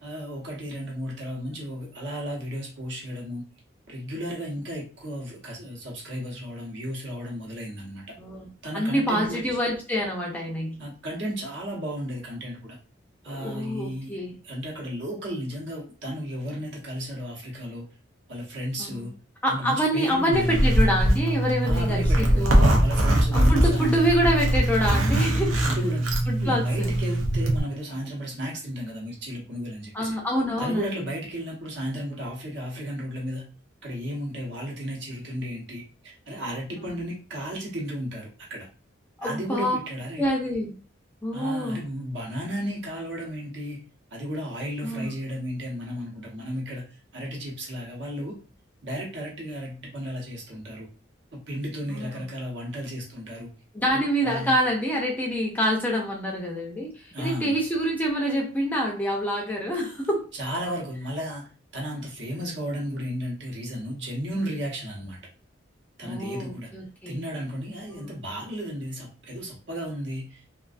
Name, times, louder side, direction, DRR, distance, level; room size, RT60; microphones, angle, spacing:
voice 1, 0.0-3.4 3.9-8.0 8.6-9.4 10.8-12.8 13.2-14.2 14.4-17.8 18.3-19.1 19.5-20.6 21.6-22.5 22.8-24.3 25.6-30.1 30.6-33.5 33.8-38.7 39.2-40.3 41.3-43.8 44.1-46.8 47.1-48.4 48.8-50.9 51.3-53.5 53.9-54.6 57.1-57.6 60.3-65.2 66.0-66.7 67.1-70.4, equal, 65° right, -2 dB, 0.9 m, -34 dB
voice 2, 8.2-8.5 8.7-10.8 13.3-14.3 18.8-19.0 19.4-22.6 23.3-25.8 26.3-26.9 29.9-31.1 36.8-37.1 39.2-39.8 40.2-40.7 41.2-41.9 44.8-45.1 51.9-52.2 53.7-60.2 66.0-67.3 67.9-68.1, equal, 10° left, -2 dB, 0.4 m, -26 dB
Zipper (clothing), 20.3-27.6, right 1 dB, 85° right, 0.6 m, -22 dB
2.4 x 2.3 x 2.4 m, 0.36 s
head